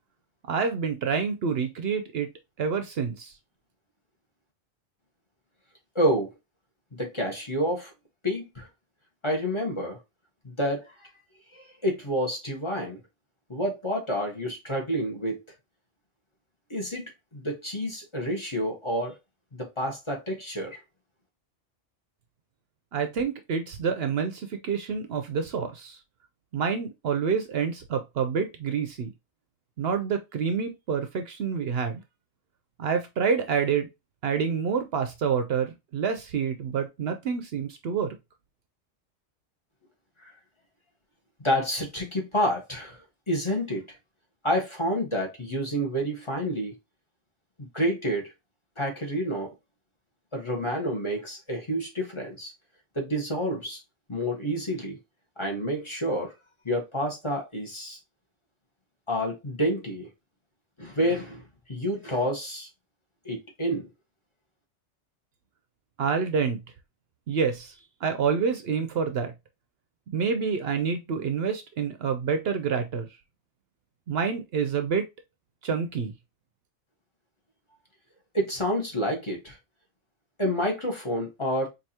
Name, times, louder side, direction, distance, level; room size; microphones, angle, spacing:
voice 1, 0.5-2.3 2.6-3.3 22.9-26.0 26.5-29.1 29.8-32.0 32.8-33.9 34.2-38.2 66.0-66.6 67.3-67.7 68.0-69.3 70.1-73.1 74.1-75.1 75.6-76.1, right 6 dB, 65° right, 0.8 m, -27 dB
voice 2, 5.9-6.3 6.9-7.9 8.2-8.7 9.2-10.0 10.4-11.1 11.5-13.0 13.5-15.4 16.7-19.1 19.5-20.8 40.2-40.3 41.4-43.0 43.3-44.0 44.4-46.7 47.6-48.3 48.8-49.5 50.3-52.5 52.9-53.8 54.1-55.0 55.4-56.3 56.6-58.0 59.1-60.1 60.8-61.4 61.7-62.7 63.2-63.9 78.3-79.6 80.4-81.7, equal, 25° left, 1.1 m, -29 dB
4.6 x 2.7 x 2.8 m
omnidirectional pair, 1.2 m